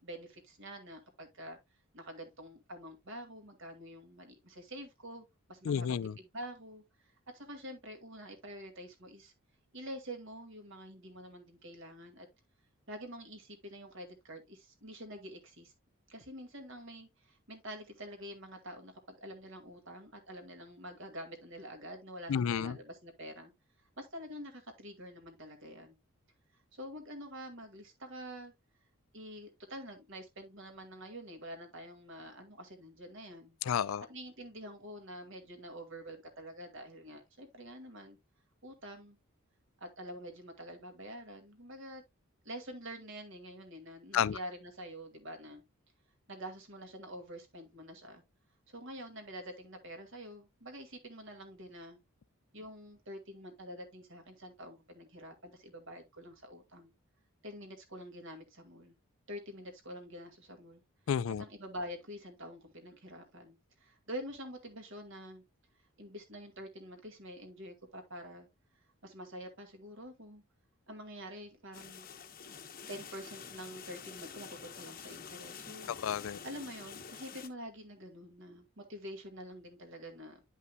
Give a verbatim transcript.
benefits niya na kapagka nakagan'tong amount ba ako, magkano yung mai mase-save ko, mas Mhm. makakatipid ba ako. At saka siyempre una i-prioritize mo is i-lessen mo yung mga hindi mo naman din kailangan at lagi mong iisipin na yung credit card is hindi siya nag-e-exist. Kasi minsan ang may mentality talaga yung mga tao na kapag alam nilang utang at alam nilang magagamit na nila agad na wala silang Mhm. ilalabas na pera, mas talagang nakaka-trigger naman talaga 'yan. So mag-ano ka, maglista ka, i tutal nag na-spend mo naman na ngayon, eh, wala na tayong maano kasi nandiyan na 'yan. Oo. At naiintindihan ko na medyo na-overwhelm ka talaga dahil nga siyempre nga naman utang at alam mo medyo matagal babayaran. Kumbaga lesson learned na 'yan, eh, ngayon, eh, na Tama. nangyari na sa'yo 'di ba na nagastos mo na siya, na-overspend mo na siya. So ngayon na may dadating na pera sa'yo, kumbaga isipin mo na lang din na yung thirteen month na dadating sa'kin isang taon ko pinaghirapan ta's ibabayad ko lang sa utang. ten minutes ko lang ginamit sa mall, thirty minutes ko lang ginastos sa mall, ta's Mhm. ang ibabayad ko isang taon kong pinaghirapan. Gawin mo siyang motibasyon na imbes na yung thirteen month is ma-e-enjoy ko pa para mas masaya pa siguro ako. Ang mangyayari parang ten percent ng thirteen month ko mapupunta lang sa interest. So, Sabagay. alam mo yun, isipin mo lagi na gano'n na motivation na lang din talaga na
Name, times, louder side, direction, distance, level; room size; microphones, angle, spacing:
voice 1, 0.0-1.6 1.9-5.9 6.2-9.3 9.7-12.3 12.9-15.7 16.1-23.5 24.0-26.0 26.7-28.5 29.1-33.6 34.1-38.2 38.6-39.2 39.8-42.0 42.4-45.6 46.3-48.2 48.7-52.0 52.5-56.9 57.4-58.9 59.3-60.8 61.4-65.4 66.0-68.5 69.0-70.4 70.9-72.1 72.9-75.9 76.4-80.4, equal, 60° right, 2.1 m, -47 dB
voice 2, 5.7-6.1 22.3-22.8 33.7-34.0 44.1-44.4 61.1-61.4 76.0-76.4, left 8 dB, 65° left, 0.3 m, -31 dB
sound 1, 71.7-77.5, left 6 dB, 40° left, 0.9 m, -48 dB
10.5 x 5.5 x 2.3 m
head